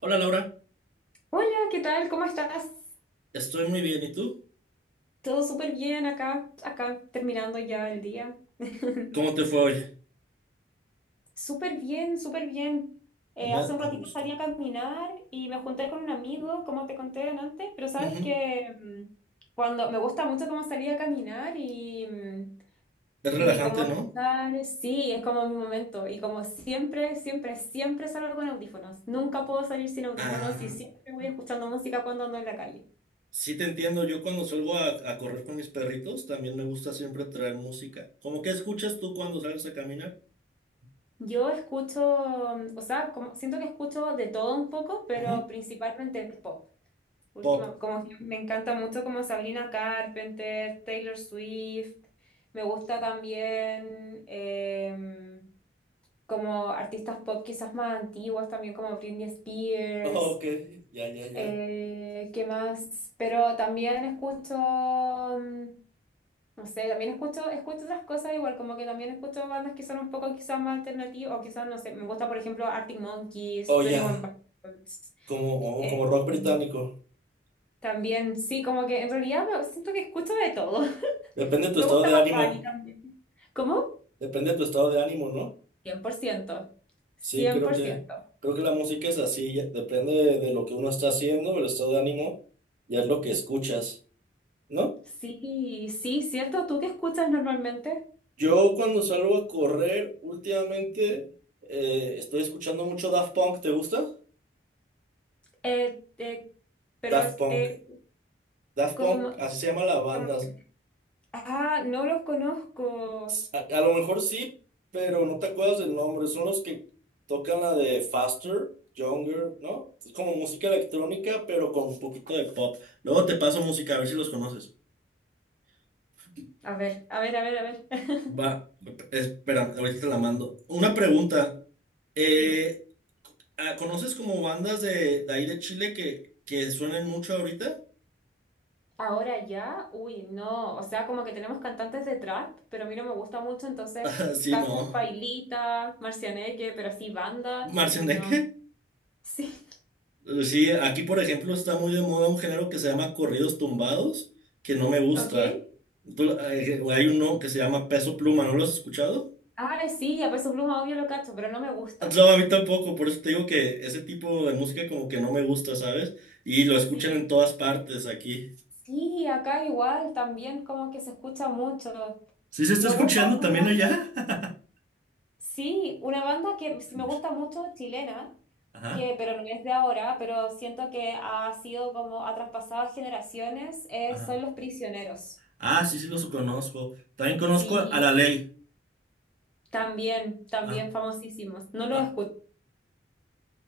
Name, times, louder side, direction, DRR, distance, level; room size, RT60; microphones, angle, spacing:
voice 1, 0.0-0.5 3.3-4.3 9.1-9.9 13.4-14.0 18.0-18.3 23.2-24.0 30.2-30.7 33.3-37.9 38.2-40.1 45.2-45.4 47.4-47.6 60.0-61.5 73.7-74.1 75.3-76.9 81.4-82.5 84.3-85.5 87.2-87.9 88.4-92.3 92.9-94.0 94.7-94.9 98.4-101.2 101.7-104.1 107.1-107.6 108.8-110.4 113.5-114.5 114.9-116.8 117.3-118.7 119.0-119.8 120.1-122.7 123.0-124.7 126.4-126.5 128.3-128.6 128.8-131.5 132.2-132.7 133.6-136.1 136.5-137.8 144.0-144.9 147.6-148.5 150.3-154.2 154.6-155.5 156.1-159.2 162.0-166.1 166.5-168.5 172.5-174.5 177.0-177.1 178.7-179.0 184.1-184.3 185.6-186.9 187.2-188.4 190.7-190.8 191.9-192.0, right 1 dB, 45° right, 2 dB, 0.5 m, -26 dB
voice 2, 1.3-2.7 5.2-8.3 8.6-9.2 11.4-12.9 13.4-19.1 19.6-22.5 23.4-23.9 24.1-32.8 41.2-46.6 47.4-51.9 52.5-55.4 56.3-60.2 61.3-62.8 63.2-65.8 66.6-74.3 74.6-75.0 75.8-76.0 76.3-76.5 77.8-81.3 81.8-83.1 83.6-83.9 85.8-86.7 87.4-88.2 95.2-98.0 105.6-106.5 107.0-107.7 109.0-109.3 110.1-110.3 111.3-113.4 126.6-128.4 132.4-132.5 139.0-144.1 144.5-148.4 149.4-149.6 155.1-155.6 159.6-162.1 166.9-167.2 168.9-172.2 172.8-173.9 175.5-178.3 178.9-185.3 187.6-188.0 189.7-192.3, equal, 5° left, 0 dB, 0.5 m, -31 dB
2.8 x 2.3 x 2.9 m, 0.38 s
head